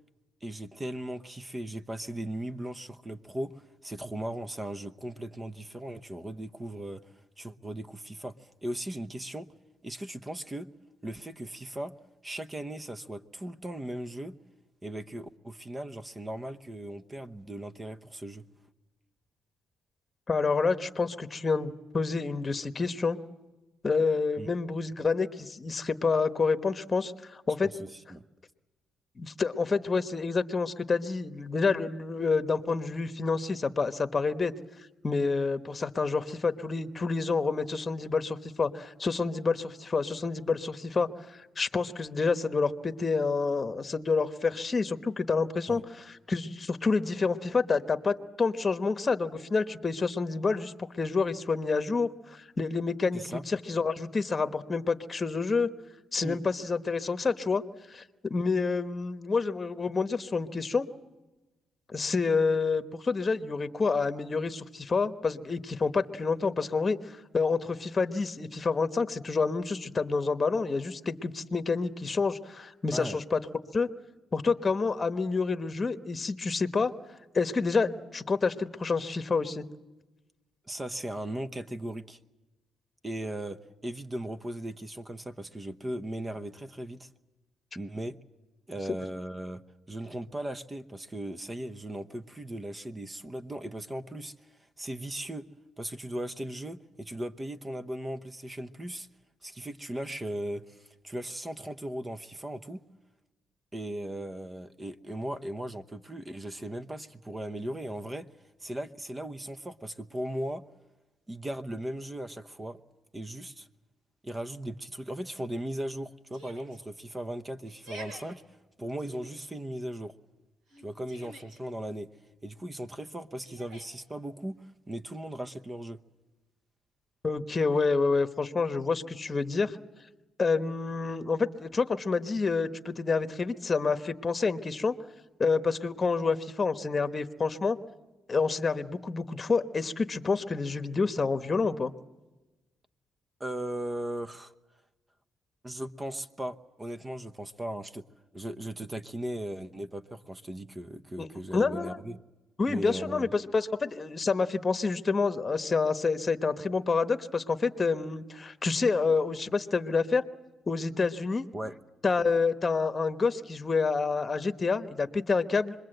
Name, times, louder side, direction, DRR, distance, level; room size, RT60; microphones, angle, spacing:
voice 1, 0.4-7.0 7.4-9.5 9.8-10.7 11.0-11.9 12.2-14.3 14.8-18.4 24.4-24.5 27.6-28.2 45.7-45.8 53.1-53.4 56.2-56.4 72.9-73.2 80.7-82.2 83.0-87.1 87.7-88.2 88.7-89.6 89.9-94.3 94.8-95.5 95.8-99.1 99.4-102.8 103.7-108.3 108.6-110.6 111.3-112.8 113.1-113.7 114.2-118.4 118.8-120.1 120.8-122.1 122.4-124.6 124.9-126.0 143.4-144.5 145.6-148.0 148.3-152.2 152.7-153.3 161.5-161.8, right 1 dB, 20° right, 10 dB, 1.0 m, -37 dB
voice 2, 20.3-23.2 23.8-27.7 29.2-34.5 35.0-45.8 46.3-55.7 56.1-57.6 57.9-60.9 61.9-73.4 73.7-73.9 74.3-76.9 77.3-79.6 127.2-129.8 130.4-134.9 135.4-137.8 138.3-141.9 151.2-152.0 152.6-160.2 160.7-161.5 162.0-165.7, left 4 dB, 30° left, 9 dB, 1.2 m, -28 dB
Yell, 116.3-116.8 117.7-118.2 119.0-119.5 120.7-121.6 123.4-124.0, right 2 dB, 75° right, 4.6 m, -47 dB
26.0 x 21.5 x 7.9 m, 1.1 s
cardioid pair, 90°, 0 cm